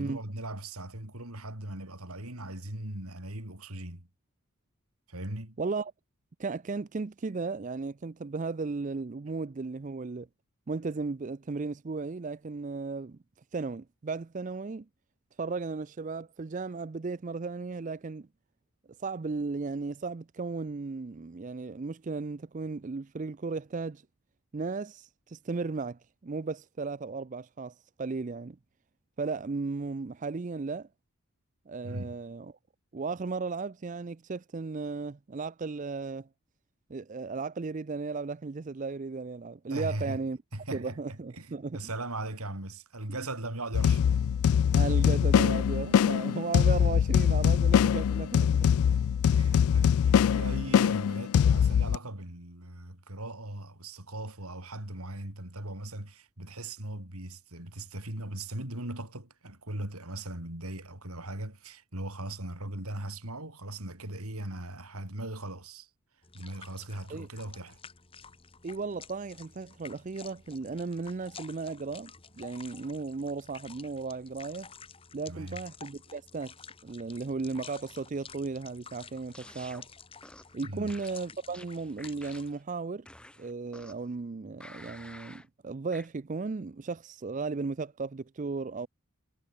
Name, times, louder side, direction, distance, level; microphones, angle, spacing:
voice 1, 0.0-4.1 5.1-5.6 31.8-32.2 39.7-40.2 40.5-44.5 49.3-65.9 66.3-67.8 75.3-75.6 80.6-80.9, right 1 dB, 85° right, 4.9 m, -39 dB
voice 2, 5.6-5.9 6.4-10.3 10.7-13.2 13.5-14.9 15.4-18.3 19.0-24.0 24.5-28.6 29.2-30.9 31.7-32.5 32.9-36.3 36.9-40.4 40.7-41.8 43.2-43.3 44.7-48.5 67.1-67.3 68.6-72.1 72.4-74.7 75.1-76.5 76.8-79.9 80.5-83.1 83.4-88.9, right 4 dB, 35° right, 0.4 m, -35 dB
sound 1, 43.7-52.0, left 8 dB, 80° left, 0.3 m, -23 dB
sound 2, 66.2-82.5, left 5 dB, 25° left, 2.1 m, -51 dB
sound 3, 79.3-79.9 80.2-80.5 80.9-82.6 83.1-84.1 84.6-85.5 85.9-86.1, left 1 dB, 5° left, 1.9 m, -50 dB
head